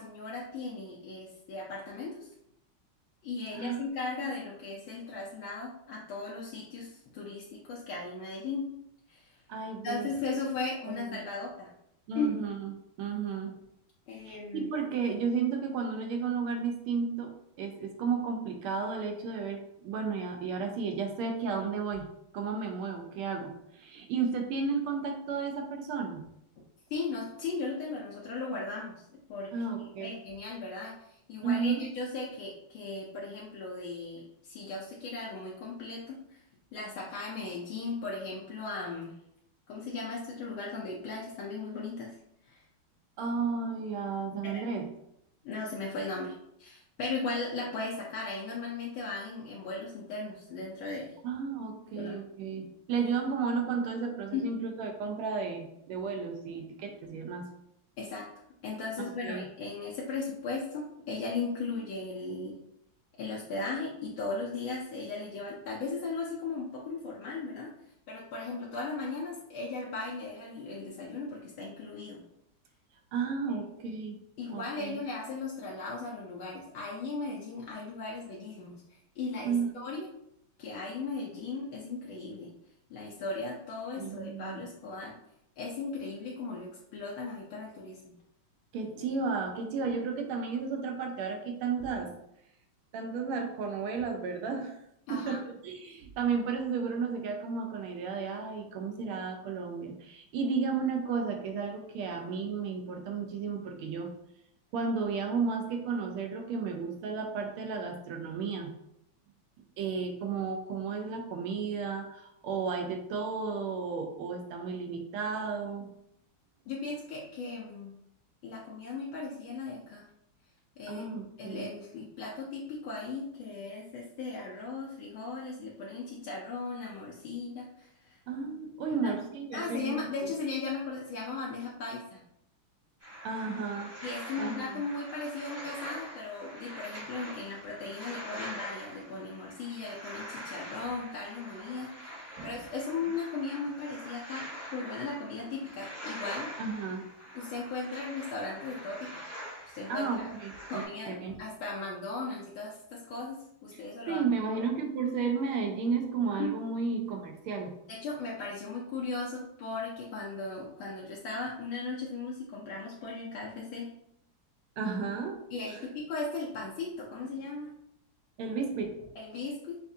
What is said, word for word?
señora tiene este, apartamentos y ella se encarga de lo que es el traslado a todos los sitios turísticos que hay en Medellín. Ay, Entonces eso fue una salvadota. Ujú, ujú. Sí, Em, porque yo siento que cuando uno llega a un lugar distinto es, es como complicado el hecho de ver, bueno, y, a- y ahora sí, ya estoy aquí, ¿a dónde voy? ¿Cómo me muevo? ¿Qué hago? ¿Y usted tiene el contacto de esa persona? sí, no, sí, yo lo tengo, nosotros lo guardamos porque Ah, ok. es genial, ¿verdad? Igual ellos, Ujú, yo sé que, que, por ejemplo, de si ya usted quiere algo muy completo, la saca de Medellín, por ejemplo, a, ¿cómo se llama este otro lugar donde hay playas también muy bonitas? ay, a San Andrés. No, se me fue el nombre. Pero igual la puedes sacar, ahí normalmente van en, en vuelos internos dentro de, Ah, ok, ¿verdad? ok. Le ayudan como a uno con todo ese proceso incluso de compra de, de vuelos y tiquetes y demás. Exacto. Entonces, bueno, Ok. en ese presupuesto, ella le incluye el, el hospedaje y todos los días ella le lleva, tal vez es algo así como un poco informal, ¿verdad? Pero, por ejemplo, todas las mañanas ella va y le deja el, el desayuno porque está incluido. Ah, ok, ok. Igual ella le hace los traslados a los lugares. Ahí en Medellín hay lugares bellísimos. Y la Mm, historia que hay en Medellín es increíble. La historia, todo esto de Pablo mm. Escobar, es increíble como lo explotan ahí para el turismo. Qué chiva, qué chiva. Yo creo que también esa es otra parte. Ahora que hay tantas, tantas narconovelas, ¿verdad? Ajá. También por eso seguro uno se queda como con la idea de, ay, ¿cómo será Colombia? Y dígame una cosa, que es algo que a mí me importa muchísimo porque yo cuando viajo más que conocer lo que me gusta es la parte de la gastronomía, eh, como cómo es la comida, o hay de todo, o está muy limitado. Yo pienso que, que mm, la comida es muy parecida a la de acá. Eh, Ah, ok. el, el- el plato típico ahí, que es este arroz, frijoles, y le ponen el chicharrón, la morcilla. Ah, uy, No. morcilla, Ah, qué se llama, de hecho rico. se llama, ya me acuerdo, se llama bandeja paisa. Ajá, Y es un plato ajá. muy parecido a un casado, pero di, por ejemplo, en, en la proteína le ponen varias, le ponen morcilla, le ponen chicharrón, carne molida. Pero es, es una comida muy parecida acá, por lo menos la comida típica. Igual. Ajá. Usted encuentra restaurantes de todo tipo. Usted Ah, ok, encuentra comida, excelente. hasta McDonald's y todas estas cosas. Usted eso lo va Sí, a me imagino encontrar. que por ser Medellín es como algo Ujú. muy comercial. De hecho, me pareció muy curioso porque cuando, cuando yo estaba, una noche fuimos y compramos pollo en K F C. Ajá. Y el típico es el pancito, ¿cómo se llama? El biscuit. El biscuit.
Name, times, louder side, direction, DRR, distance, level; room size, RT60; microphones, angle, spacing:
voice 1, 0.0-2.3 3.2-8.7 9.1-9.4 9.8-11.7 12.1-12.3 14.1-14.7 26.9-29.0 29.3-30.9 31.3-36.4 36.7-39.1 39.7-42.1 42.5-42.6 44.4-44.6 45.4-46.3 46.6-51.1 52.0-52.2 54.3-54.5 58.0-58.2 58.6-62.6 63.2-67.7 68.1-72.2 73.5-73.6 74.4-78.8 79.2-80.1 80.6-82.5 82.9-85.1 85.6-88.1 95.1-95.4 116.7-118.0 118.4-120.1 120.8-121.1 121.4-128.2 129.0-129.1 129.5-132.2 134.0-141.9 142.4-144.4 144.7-146.5 147.3-149.2 149.7-150.3 150.7-154.2 156.4-156.5 157.9-163.9 165.5-167.7 169.2-169.8, left 3 dB, 75° left, -4 dB, 1.4 m, -37 dB
voice 2, 9.5-10.1 10.9-11.2 12.1-12.7 13.0-13.5 14.2-22.1 22.3-26.3 29.5-30.2 31.4-31.8 43.2-44.9 51.2-57.5 59.0-59.5 73.1-74.2 74.5-75.0 79.4-79.7 84.0-84.6 88.7-92.1 92.9-94.8 95.1-104.1 104.7-108.7 109.8-115.9 120.9-121.7 128.3-130.3 133.2-133.9 134.4-134.6 142.4-142.7 146.6-147.0 149.9-151.4 153.7-157.7 164.8-165.4 165.7-165.9 168.4-169.0, right 5 dB, 80° right, 4 dB, 1.5 m, -33 dB
sound 1, 133.0-150.9, equal, 15° right, 0.5 m, -44 dB
5.9 x 2.5 x 2.6 m, 0.76 s
omnidirectional pair, 2.4 m